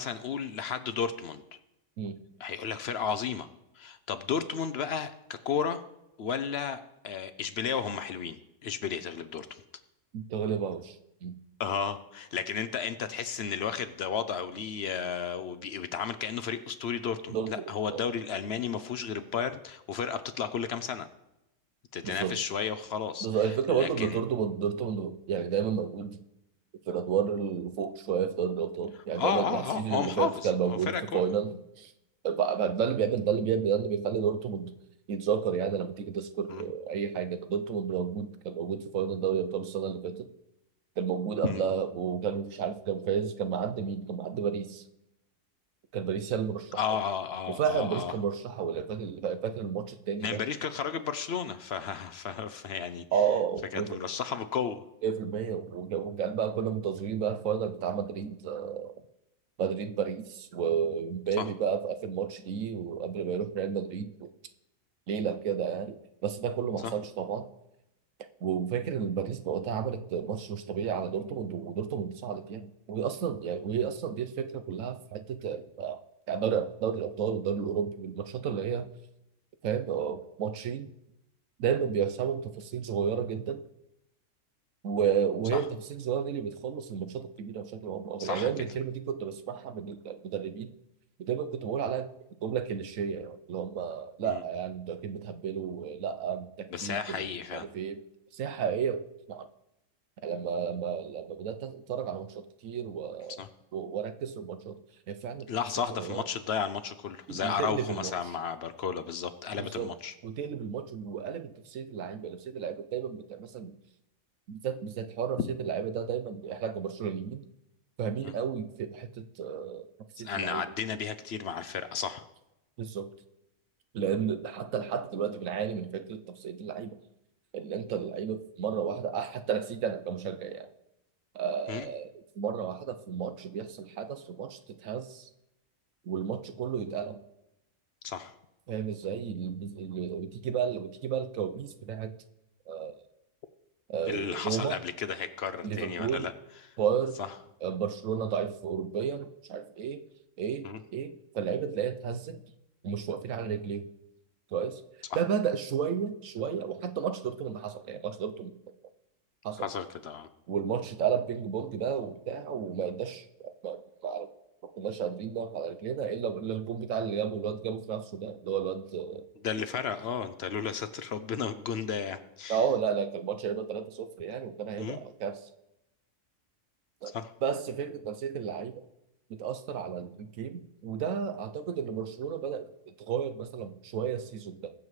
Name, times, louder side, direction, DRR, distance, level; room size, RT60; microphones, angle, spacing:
voice 1, 0.0-1.4 2.4-3.5 3.8-5.8 6.2-9.6 11.6-21.1 21.9-23.3 23.7-24.2 29.1-31.2 36.5-36.6 41.4-41.6 46.7-48.1 50.2-53.0 53.7-54.8 61.4-61.5 66.8-66.9 85.5-85.6 88.2-88.5 94.2-94.4 96.7-97.7 103.4-103.5 105.5-110.1 115.4-115.5 118.2-118.3 120.2-122.2 131.7-131.9 138.0-138.3 144.1-146.3 150.6-150.8 159.6-160.3 169.4-172.6 174.8-175.0 177.1-177.3, left 7 dB, 60° left, 11 dB, 0.8 m, -33 dB
voice 2, 10.1-11.0 11.2-11.4 17.3-18.0 22.0-22.4 23.2-26.2 26.9-31.9 32.2-34.7 35.1-40.3 41.0-44.8 45.9-47.0 47.5-50.4 53.1-54.0 55.0-58.9 59.6-64.3 65.1-67.5 68.4-76.0 76.3-78.9 79.6-80.9 81.6-83.6 84.8-90.7 91.2-92.1 92.4-98.0 98.3-99.5 100.2-103.4 103.7-104.8 105.1-105.5 105.9-106.3 107.3-108.1 109.6-109.9 110.2-113.7 114.5-117.4 118.0-119.9 120.2-120.7 122.8-123.1 123.9-127.0 127.5-130.7 131.3-132.1 132.4-135.3 136.1-137.2 138.7-142.1 142.7-143.0 143.9-144.8 145.6-146.3 146.8-147.2 147.6-150.0 150.4-152.4 152.8-153.9 154.5-154.8 155.1-158.5 159.4-159.7 160.5-164.3 164.6-169.3 172.5-175.4 177.0-177.1 177.4-178.7 179.3-184.7, right 7 dB, 80° right, 10 dB, 1.1 m, -32 dB
21.0 x 7.0 x 3.2 m, 0.89 s
omnidirectional pair, 1.3 m